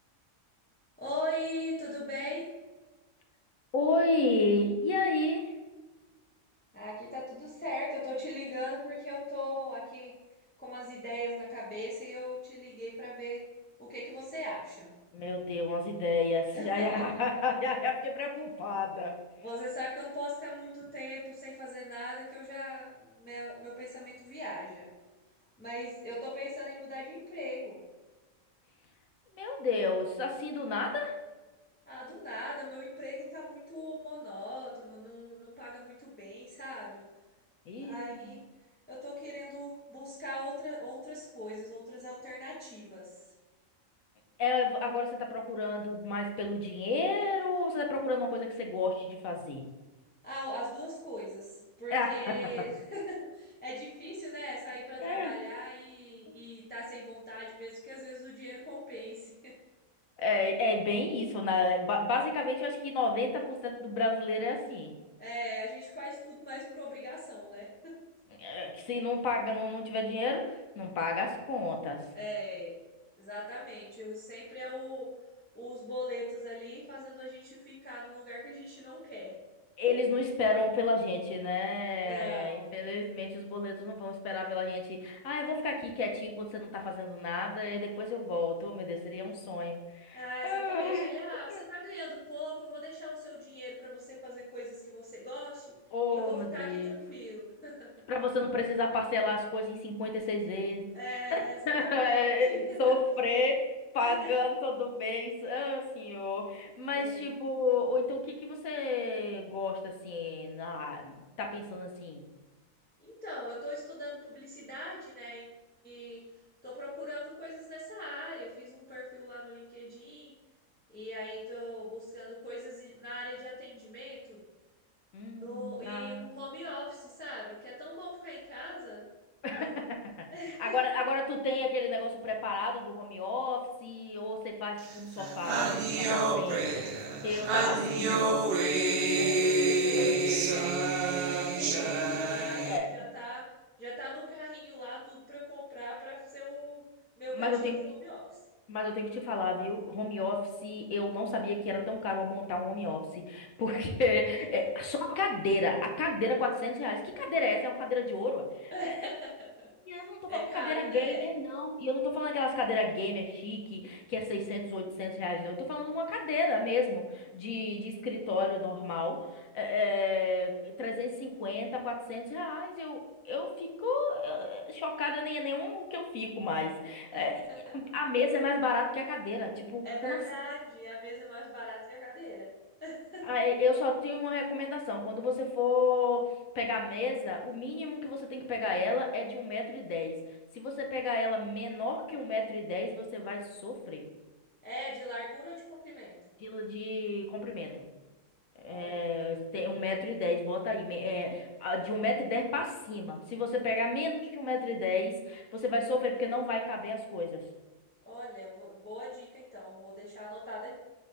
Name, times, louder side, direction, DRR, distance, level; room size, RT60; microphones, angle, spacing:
voice 1, 1.0-2.4 6.7-10.1 10.6-13.4 13.8-14.9 16.5-17.2 19.4-24.9 25.6-27.8 31.9-37.0 37.8-38.4 38.9-43.1 50.2-51.5 51.8-59.5 65.2-67.9 72.1-72.7 73.2-75.1 75.5-79.3 82.0-82.7 90.1-95.7 96.1-97.9 100.9-102.6 104.0-104.1 106.9-107.3 113.0-115.5 115.8-116.2 116.6-120.3 120.9-124.4 125.3-129.0 129.5-129.9 130.3-130.7 139.1-143.5 143.8-146.8 147.2-147.7 148.0-148.3 158.7-161.3 177.1-177.2 179.8-182.5 182.8-183.3 194.6-196.1 198.7-199.1 208.1-210.8, left 1 dB, 10° left, -7 dB, 0.8 m, -40 dB
voice 2, 3.7-5.5 15.1-19.2 29.3-31.2 37.7-38.3 44.4-49.6 51.9-52.4 55.0-55.3 56.3-56.4 60.2-64.9 68.4-72.0 79.8-91.1 91.5-91.6 95.9-97.0 98.1-103.6 103.9-112.2 125.1-126.4 129.4-135.7 136.0-136.8 137.2-138.1 142.6-142.9 147.3-147.8 148.7-159.1 159.9-177.4 177.7-180.2 183.2-190.2 190.5-194.0 196.4-197.8 198.6-207.4, left 3 dB, 80° left, 3 dB, 1.2 m, -31 dB
sound 1, 134.9-135.0 135.2-142.8, right 3 dB, 65° right, 0.6 m, -28 dB
4.3 x 3.7 x 3.2 m, 1.2 s
omnidirectional pair, 1.4 m